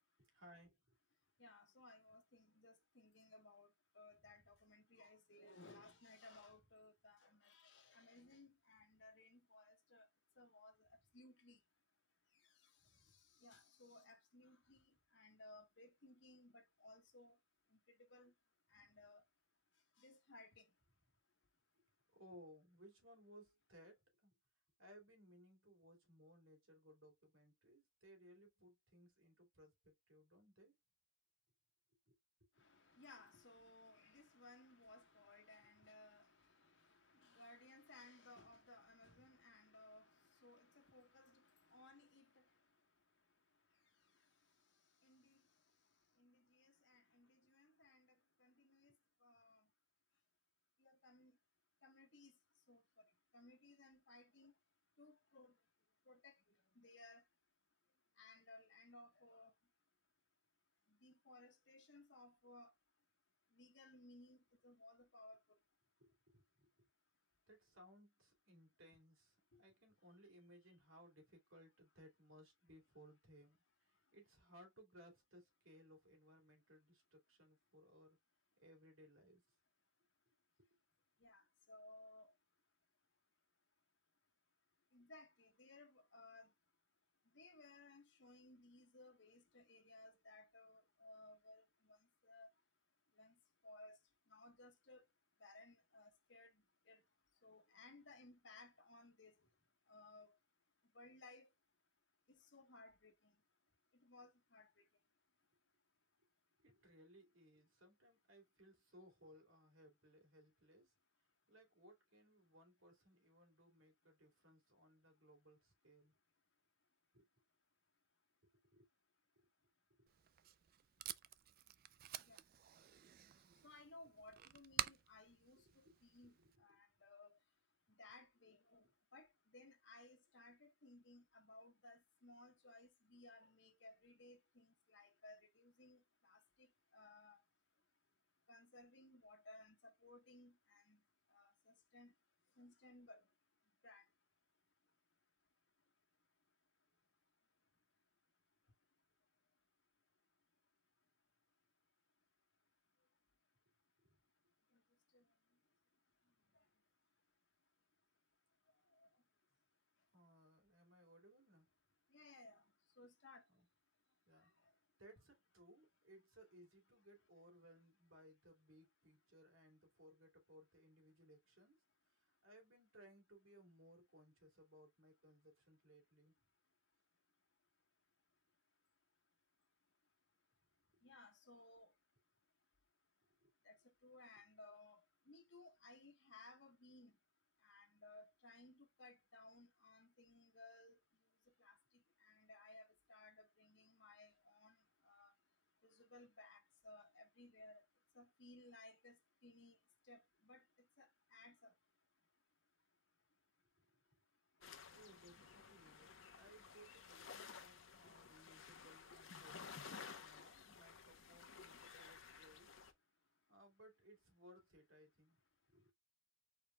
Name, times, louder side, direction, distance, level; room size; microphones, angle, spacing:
voice 1, 0.2-0.9 12.8-13.1 21.8-21.9 22.1-24.4 24.8-30.7 32.1-32.2 66.0-66.9 67.5-78.2 78.6-79.4 80.6-80.7 106.6-110.9 111.5-116.1 117.1-117.3 118.4-118.9 119.4-119.5 120.0-120.1 125.6-126.0 126.7-126.8 154.0-154.2 160.1-161.7 163.5-163.6 164.3-164.5 165.0-171.8 172.1-176.3 183.4-183.5 184.3-184.4 204.9-212.8 213.5-215.4 215.6-215.9, equal, 80° right, 2.8 m, -65 dB
voice 2, 1.4-3.7 3.9-10.1 10.4-10.9 11.1-11.6 13.4-14.8 15.1-17.3 18.1-18.3 18.7-19.2 20.0-20.7 32.6-42.4 45.0-45.4 46.2-48.9 49.2-49.6 50.8-51.3 51.8-52.3 52.7-53.1 53.3-54.5 55.0-55.5 56.1-56.4 56.8-57.2 58.2-59.5 61.0-62.7 63.6-64.4 64.6-65.4 69.5-69.6 81.2-82.3 84.9-86.5 87.3-92.0 92.2-92.5 93.2-93.3 93.6-94.0 94.3-95.0 95.4-96.5 96.9-97.0 97.4-99.3 99.9-100.3 100.9-101.5 102.5-103.1 104.0-104.7 122.3-122.4 123.6-127.4 128.0-129.3 129.5-136.7 136.9-137.4 138.5-141.0 141.3-142.1 142.6-143.2 143.8-144.0 155.1-155.2 158.9-159.1 162.1-162.6 163.0-163.4 164.4-164.5 181.0-181.9 183.6-183.8 184.0-185.0 185.3-187.1 187.6-191.0 191.6-191.8 192.2-194.8 195.0-195.3 195.9-197.8 198.1-199.2 199.4-199.8 200.1-200.6 201.0-201.7, left 2 dB, 60° left, 1.1 m, -61 dB
Packing tape duct tape, 120.1-126.5, right 11 dB, 45° right, 0.3 m, -50 dB
sound 1, 204.6-212.9, left 6 dB, 75° left, 0.8 m, -56 dB
5.3 x 4.5 x 2.3 m
head